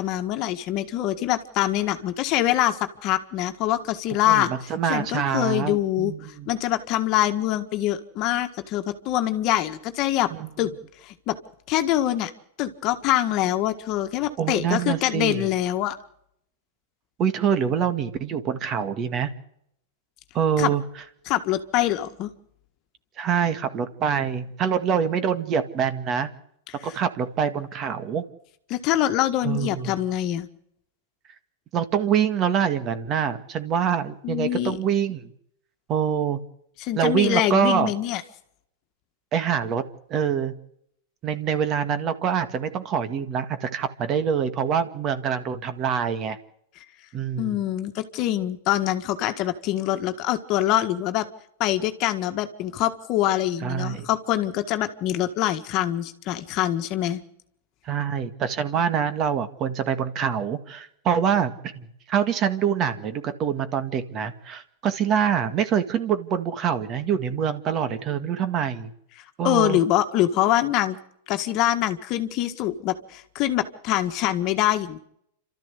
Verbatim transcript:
มาเมื่อไหร่ใช่ไหมเธอที่แบบตามในหนังมันก็ใช้เวลาสักพักนะเพราะว่าก็ซิล่าโอ้โหมักจะมาฉันก็ช้าเคยดูมันจะแบบทำลายเมืองไปเยอะมากกับเธอเพราะตัวมันใหญ่แล้วก็จะหยับตึกแบบแค่เดินอ่ะตึกก็พังแล้วอ่ะเธอแค่แบบโอ้ยเตะก็คืนั่นน่ะสิ อกระเด็นแล้วอ่ะอุ้ยเธอหรือว่าเราหนีไปอยู่บนเขาดีไหมเอขับอขับรถไปเหรอใช่ขับรถไปถ้ารถเรายังไม่โดนเหยียบแบนนะแล้วก็ขับรถไปบนเขาแล้วถ้ารถเราโดเอนเหยียบอทำไงอ่ะเราต้องวิ่งแล้วล่ะอย่างนั้นน่ะฉันว่ายังไงก็วิต้องวิ่งโอ้เราฉันจะมีวิ่งแล้วก็แรงวิ่งไหมเนี่ยไปหารถเออในในเวลานั้นเราก็อาจจะไม่ต้องขอยืมละอาจจะขับมาได้เลยเพราะว่าเมืองกำลังโดนทำลายไงอืมอืมก็จริงตอนนั้นเขาก็อาจจะแบบทิ้งรถแล้วก็เอาตัวรอดหรือว่าแบบไปด้วยกันเนาะแบบเป็นครอบครัวอะไรอย่างใช่ นี้เนาะครอบครัวหนึ่งก็จะแบบมีรถหลายคันหลายคันใช่ไหมใช่แต่ฉันว่านะเราอ่ะควรจะไปบนเขาเพราะว่าเท่าที่ฉันดูหนังหรือดูการ์ตูนมาตอนเด็กนะก็ซิล่าไม่เคยขึ้นบนบนภูเขาเลยนะอยู่ในเมืองตลอดเลยเธอไม่รู้ทำไมโอ้เออหรือเพราะหรือเพราะว่านางกอดซิลล่านางขึ้นที่สูงแบบขึ้นแบบทางชันไม่ได้อย่าง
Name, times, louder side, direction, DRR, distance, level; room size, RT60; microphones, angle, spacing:
voice 1, 0.0-4.5 4.8-6.1 6.5-10.3 10.6-10.7 11.0-11.3 11.7-12.3 12.6-16.0 20.6-20.7 21.3-22.3 26.8-26.9 28.7-30.5 34.2-34.8 36.8-38.2 47.4-51.2 51.6-57.2 69.4-71.0 71.3-75.0, left 13 dB, 40° left, 8 dB, 1.7 m, -24 dB
voice 2, 4.3-6.5 10.3-10.5 14.4-15.5 17.2-19.3 20.3-20.8 23.2-26.3 26.8-28.2 29.4-30.0 31.7-35.3 35.9-36.4 37.0-37.9 39.3-39.8 40.1-40.5 41.2-46.4 47.1-47.6 53.6-54.1 57.9-68.9 69.4-69.8, right 8 dB, 30° right, 10 dB, 1.9 m, -25 dB
27.5 x 13.5 x 8.3 m, 0.74 s
hypercardioid pair, 140°, 0 cm